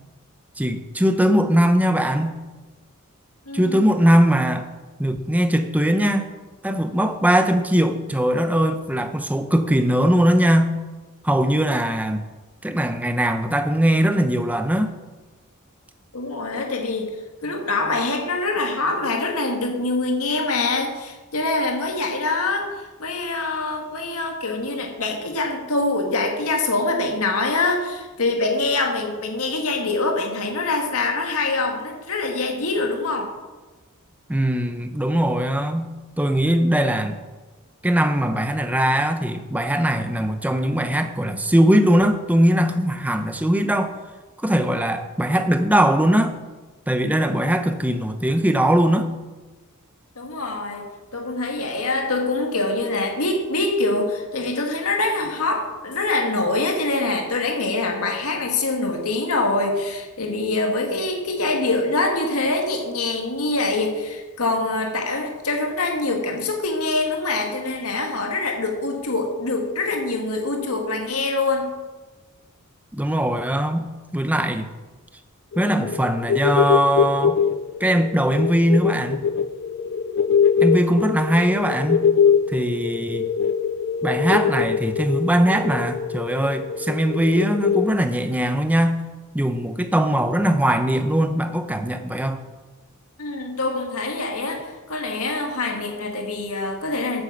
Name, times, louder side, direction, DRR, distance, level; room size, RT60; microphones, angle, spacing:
voice 1, 0.6-2.4 3.5-4.7 5.0-6.3 6.6-10.8 11.2-12.3 12.6-14.9 34.3-35.9 36.2-37.2 37.8-43.9 44.4-46.4 46.9-49.1 72.9-73.9 74.1-74.7 75.6-77.4 77.8-79.3 80.6-82.0 82.5-83.3 84.0-89.0 89.3-92.5, right 1 dB, 5° right, 8 dB, 0.6 m, -20 dB
voice 2, 3.5-3.8 16.1-17.1 17.4-33.3 50.2-71.7 93.2-97.2, left 2 dB, 75° left, 2 dB, 1.9 m, -24 dB
sound 1, 75.5-88.0, left 6 dB, 45° left, 0.4 m, -22 dB
8.8 x 7.6 x 7.3 m, 1.2 s
head